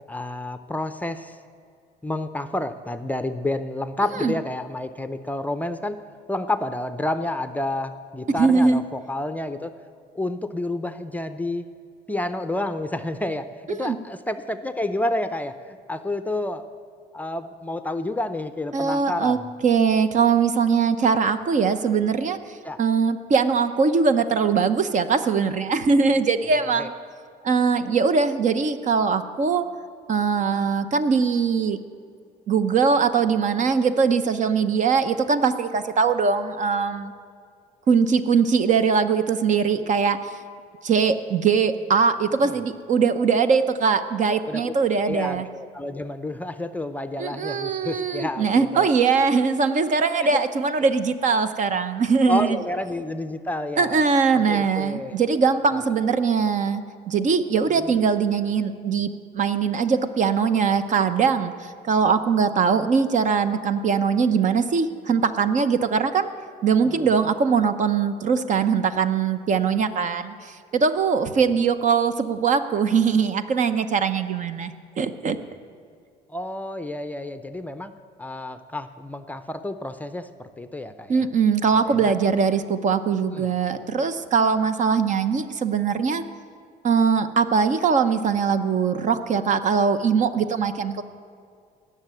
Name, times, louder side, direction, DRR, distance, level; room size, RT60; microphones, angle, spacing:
voice 1, 0.1-1.4 2.0-6.0 6.3-9.7 10.1-11.7 12.1-16.6 17.1-19.4 22.6-22.8 26.4-26.9 42.4-42.6 44.5-44.6 45.0-48.9 50.2-50.4 52.3-54.0 54.3-55.2 55.7-55.8 57.8-58.0 66.8-67.1 76.3-77.9 78.2-81.3 81.7-82.1 83.2-83.5, left 1 dB, 10° left, 9 dB, 0.6 m, -30 dB
voice 2, 8.4-8.8 13.7-14.0 18.7-19.4 19.6-26.9 27.4-29.7 30.1-31.8 32.5-37.1 37.9-40.4 40.8-45.5 47.2-52.6 53.8-66.3 66.6-75.4 81.1-86.2 86.8-91.0, right 5 dB, 45° right, 11 dB, 0.8 m, -21 dB
18.0 x 6.7 x 9.0 m, 2.3 s
cardioid pair, 110°, 17 cm